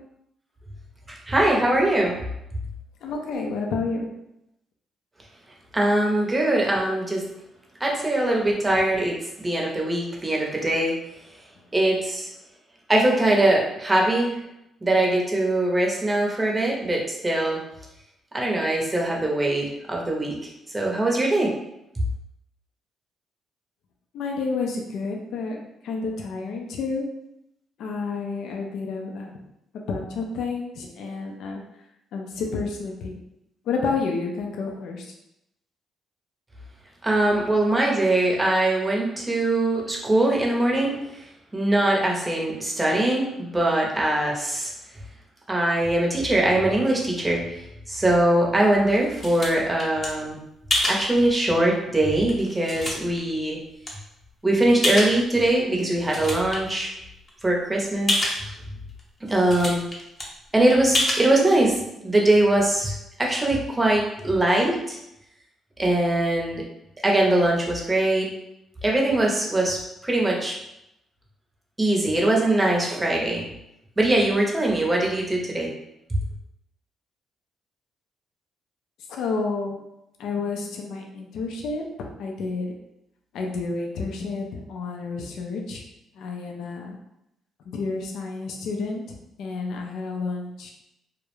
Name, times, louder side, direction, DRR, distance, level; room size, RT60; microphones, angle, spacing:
voice 1, 1.1-2.2 5.7-7.2 7.8-10.9 11.7-12.3 12.9-14.3 14.8-17.6 18.3-21.5 37.0-41.0 41.5-44.7 45.5-47.6 47.9-50.4 50.9-53.6 54.4-56.9 57.4-58.5 59.3-59.8 60.5-61.8 62.0-62.9 63.2-65.0 65.8-66.6 67.0-68.3 68.8-69.8 70.0-70.6 71.8-73.4 74.0-75.7, right 1 dB, 20° right, -1 dB, 0.6 m, -22 dB
voice 2, 3.0-4.1 24.1-27.1 27.8-29.3 29.9-31.6 32.1-33.2 33.7-35.1 79.1-79.8 80.2-81.8 82.2-82.7 83.3-85.8 86.1-87.0 87.7-90.7, left 4 dB, 80° left, 1 dB, 0.4 m, -30 dB
sound 1, 48.5-50.1 50.7-51.0 51.7-51.8 52.3-53.2 53.9-54.0 54.8-55.4 55.8-56.6 57.0-57.1 57.3-57.4 58.1-58.4 59.0-59.1 59.3-59.9 60.2-60.3 60.9-61.3, left 1 dB, 30° left, 0.7 m, -26 dB
2.3 x 2.0 x 3.0 m, 0.84 s
cardioid pair, 90°, 0 cm